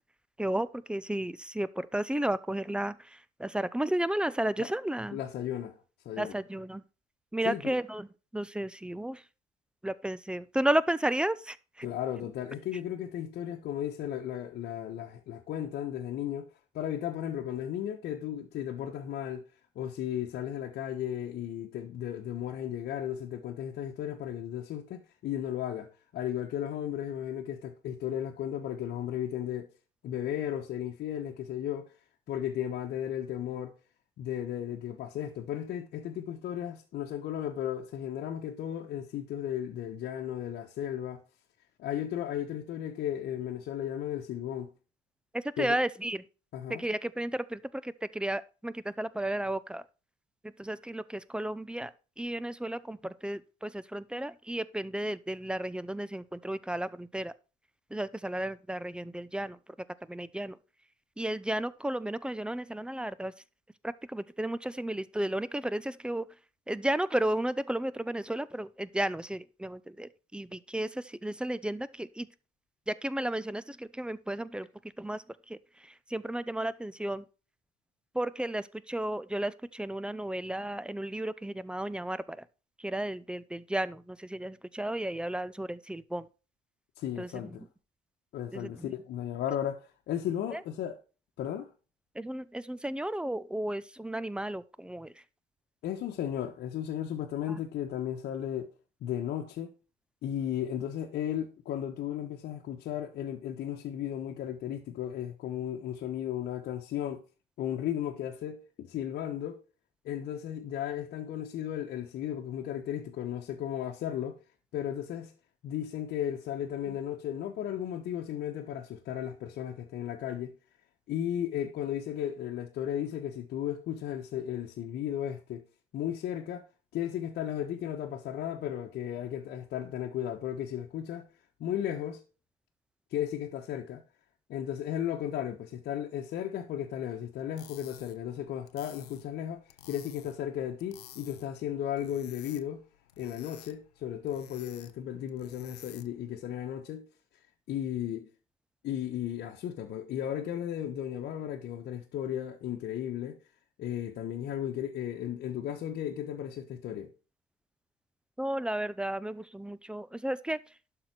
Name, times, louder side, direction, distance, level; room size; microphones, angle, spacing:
voice 1, 0.4-5.2 6.2-6.8 7.3-8.1 8.3-9.2 9.8-11.9 45.3-46.3 46.8-49.8 50.4-57.3 57.9-59.6 60.1-60.6 61.2-63.3 63.8-66.3 66.7-72.3 72.9-74.7 75.0-77.3 78.1-82.4 82.8-86.3 87.2-87.6 88.5-88.9 90.5-90.6 92.1-95.1 97.5-97.6 158.4-160.6, right 1 dB, 5° right, 0.7 m, -33 dB
voice 2, 5.1-5.8 6.0-6.3 7.4-7.8 11.8-16.5 16.7-19.4 19.7-25.9 26.1-29.7 30.0-31.9 32.3-33.7 34.2-41.2 41.8-44.7 45.6-45.8 46.5-46.8 87.0-87.6 88.3-91.0 91.4-91.7 95.8-98.7 99.0-99.7 100.2-107.2 107.6-109.6 110.0-114.4 114.7-115.3 115.6-120.5 121.1-125.6 125.9-126.6 126.9-131.3 131.6-132.2 133.1-134.0 134.5-142.8 143.2-147.1 147.7-148.3 148.8-153.4 153.8-157.1, left 10 dB, 55° left, 1.3 m, -35 dB
sound 1, 137.4-146.3, left 11 dB, 85° left, 0.7 m, -52 dB
12.0 x 4.3 x 6.0 m
hypercardioid pair, 60°, 19 cm